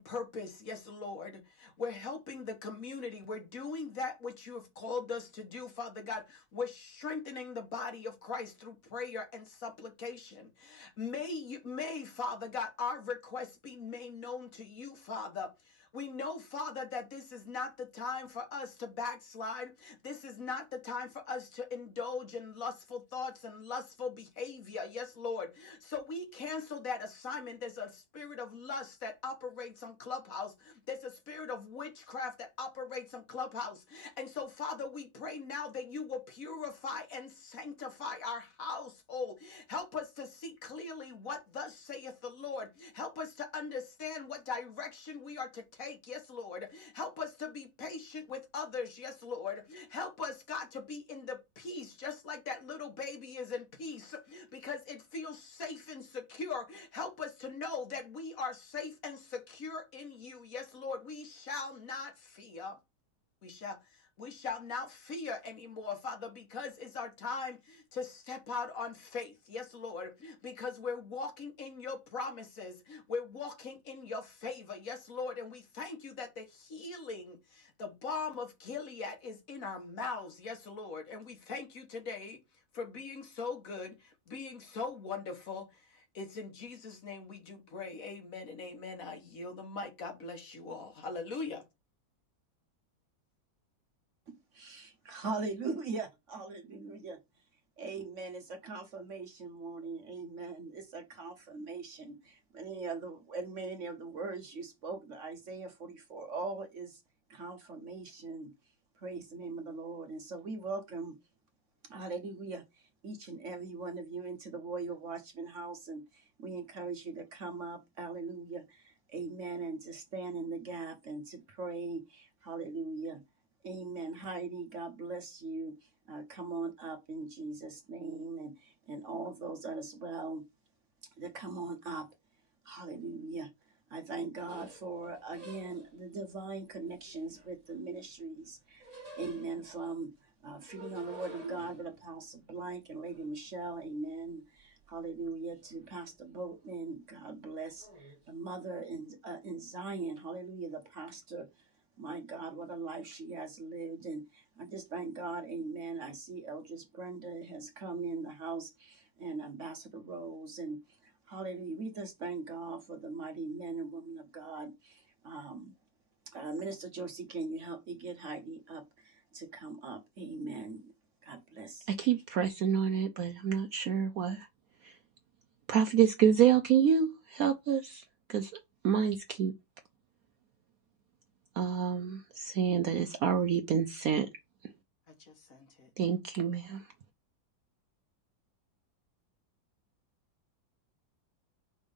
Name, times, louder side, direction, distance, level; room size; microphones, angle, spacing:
voice 1, 0.0-62.8 63.4-82.4 82.7-91.6 185.2-185.9, left 4 dB, 50° left, 1.6 m, -40 dB
voice 2, 94.3-97.2 97.8-107.0 107.3-108.5 109.0-111.2 111.9-123.2 123.6-130.5 131.2-132.1 132.6-133.5 133.9-140.1 140.4-151.7 152.0-165.7 166.3-170.9 171.2-171.9, right 3 dB, 50° right, 1.0 m, -41 dB
sound 1, 134.3-136.0 136.8-138.1 138.4-139.9 140.5-144.3 144.6-145.3 145.6-146.1 146.5-146.7 147.8-148.2, right 2 dB, 20° right, 1.6 m, -50 dB
voice 3, 171.9-174.5 174.8-175.0 175.7-178.0 178.3-178.5 178.8-179.5 181.6-184.3 186.0-186.8, right 8 dB, 80° right, 0.8 m, -28 dB
5.3 x 3.5 x 5.2 m
omnidirectional pair, 2.1 m